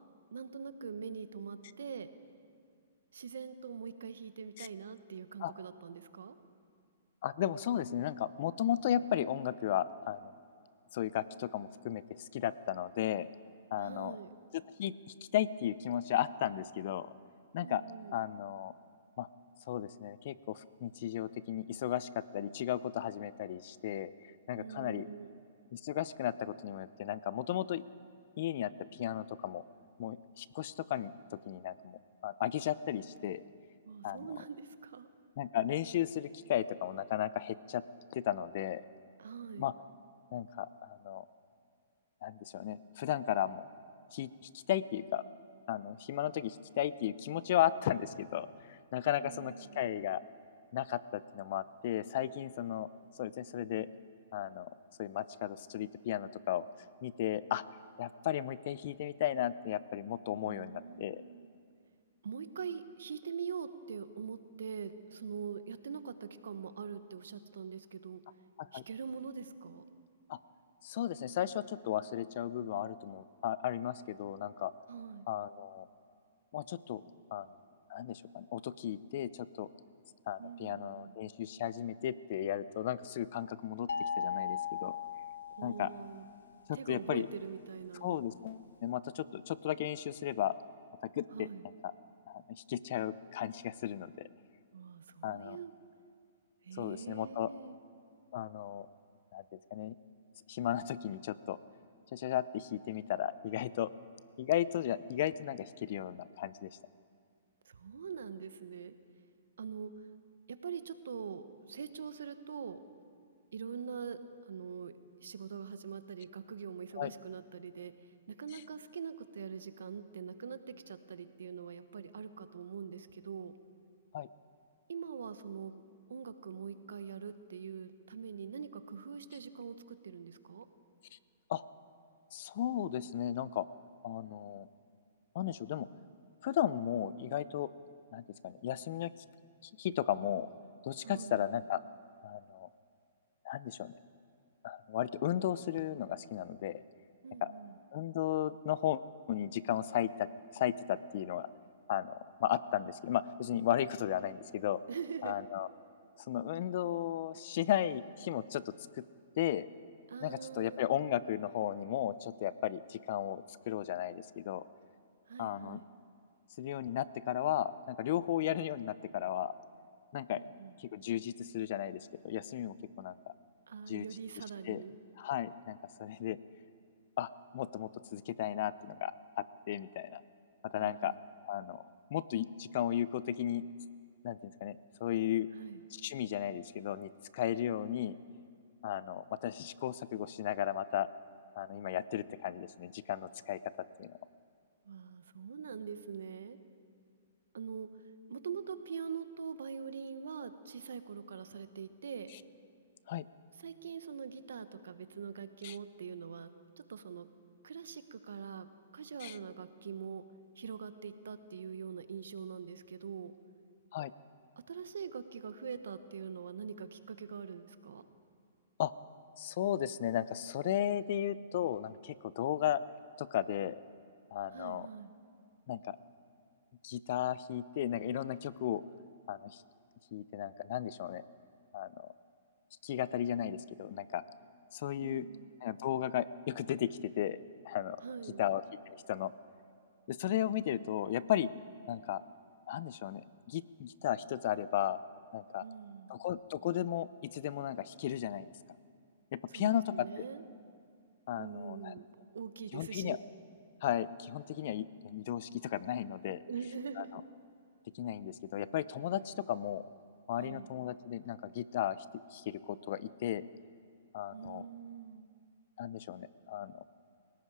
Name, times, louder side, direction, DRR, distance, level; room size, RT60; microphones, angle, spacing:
voice 1, 0.3-2.1 3.1-6.4 13.8-14.4 17.6-18.2 24.5-25.4 33.8-35.1 39.2-39.7 49.2-49.9 60.4-61.5 62.2-68.2 68.7-69.8 74.9-75.3 80.4-81.2 85.5-86.3 86.7-88.1 91.3-91.7 94.7-95.7 96.6-97.8 107.6-108.9 109.6-109.9 110.5-112.8 113.5-114.2 114.5-114.9 115.2-123.5 124.9-125.8 126.1-130.6 141.0-141.4 147.2-147.8 154.9-155.5 160.1-160.8 165.3-165.9 170.3-170.8 173.7-174.9 180.8-181.2 185.5-185.8 194.8-196.6 197.5-198.0 198.3-202.3 203.6-206.5 206.9-207.3 207.6-208.7 208.9-210.2 210.6-213.3 214.7-218.0 224.5-225.1 235.0-235.5 238.0-238.4 245.6-246.2 249.5-250.4 251.4-252.1 252.3-253.2 256.5-257.1 260.4-260.7 264.3-265.3, right 6 dB, 80° right, 11 dB, 1.2 m, -43 dB
voice 2, 7.2-10.3 10.9-13.3 13.7-14.2 14.8-14.9 15.3-17.1 17.5-17.8 18.1-18.7 19.2-19.3 19.7-24.1 24.5-25.1 25.7-27.8 28.4-29.6 30.0-33.4 34.0-34.3 35.4-37.8 38.1-38.8 39.6-39.7 40.3-41.2 42.2-43.6 44.1-45.2 45.7-50.2 50.7-52.9 53.2-53.9 54.3-54.7 55.0-56.7 57.0-57.6 58.0-61.2 68.6-68.8 70.3-70.4 70.8-74.7 75.3-75.9 76.5-77.0 77.3-77.5 77.9-79.7 80.3-83.9 84.2-85.0 85.6-85.9 86.7-87.3 88.0-90.5 91.2-91.5 91.8-91.9 92.3-94.3 95.2-95.6 96.7-97.5 98.3-98.9 99.3-99.4 99.7-100.0 100.5-101.6 102.1-103.9 104.4-106.8 117.0-117.1 124.1-124.3 131.5-131.6 132.3-133.7 134.0-134.7 135.3-135.9 136.4-137.7 138.1-139.1 139.6-140.5 140.8-141.8 142.2-142.7 143.4-143.9 144.6-146.8 147.4-147.5 147.9-149.0 149.3-150.3 150.5-151.5 151.9-154.8 155.2-155.7 156.3-159.1 159.4-159.7 160.2-164.6 165.4-165.8 166.6-169.5 170.1-170.4 170.8-173.2 173.9-174.0 174.7-174.8 175.2-176.4 177.2-180.2 180.6-181.1 181.4-181.8 182.1-183.6 184.2-185.5 186.0-188.1 188.8-191.1 191.6-193.6 194.0-194.1 203.1-203.3 205.6-205.7 209.2-209.4 213.9-214.1 218.8-218.9 219.4-222.8 223.2-223.8 224.3-224.9 225.7-226.0 226.8-228.8 229.3-229.6 230.1-231.2 231.7-232.1 232.8-234.2 234.7-235.3 235.6-237.4 237.6-238.0 238.4-239.3 240.1-241.5 241.9-242.2 242.7-245.0 245.3-245.6 246.1-248.4 249.3-250.1 251.3-251.9 252.7-253.2 253.8-256.4 257.0-257.2 257.9-259.8 260.3-262.0 262.3-263.5 264.1-264.7 265.8-266.8, left 11 dB, 55° left, 17 dB, 0.7 m, -35 dB
sound 1, 83.9-86.1, left 7 dB, 85° left, 1.0 m, -36 dB
29.5 x 18.0 x 4.9 m, 2.2 s
hypercardioid pair, 130°, 0 cm